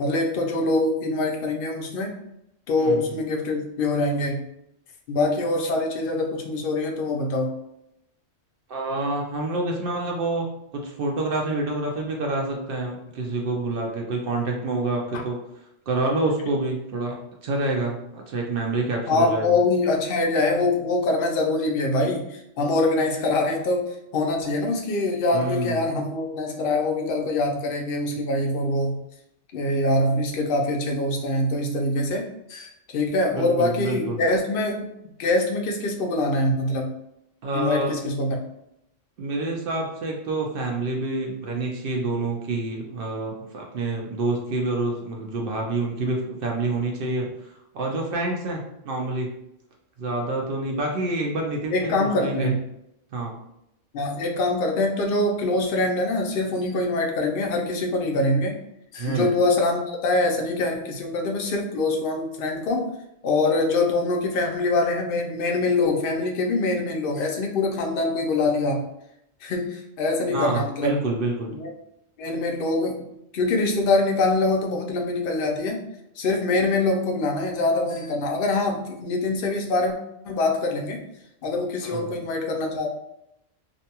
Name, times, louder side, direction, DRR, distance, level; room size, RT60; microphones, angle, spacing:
voice 1, 0.0-2.2 2.7-4.5 5.1-7.5 15.1-15.2 19.1-29.0 29.5-34.9 35.2-36.9 37.5-38.4 51.7-52.6 53.9-58.6 58.9-62.9 63.2-68.8 69.4-71.0 71.5-71.7 72.2-73.1 73.3-75.8 76.2-80.0 80.2-81.0 81.4-82.9, left 2 dB, 60° left, 2 dB, 0.6 m, -24 dB
voice 2, 2.8-3.2 8.7-15.4 15.9-19.6 25.3-25.9 33.3-34.2 37.4-38.0 39.2-47.3 47.7-49.3 50.0-52.5 53.1-53.3 59.0-59.3 70.3-71.5 81.8-82.2, right 2 dB, 60° right, 0 dB, 0.6 m, -27 dB
2.5 x 2.2 x 2.8 m, 0.82 s
omnidirectional pair, 1.3 m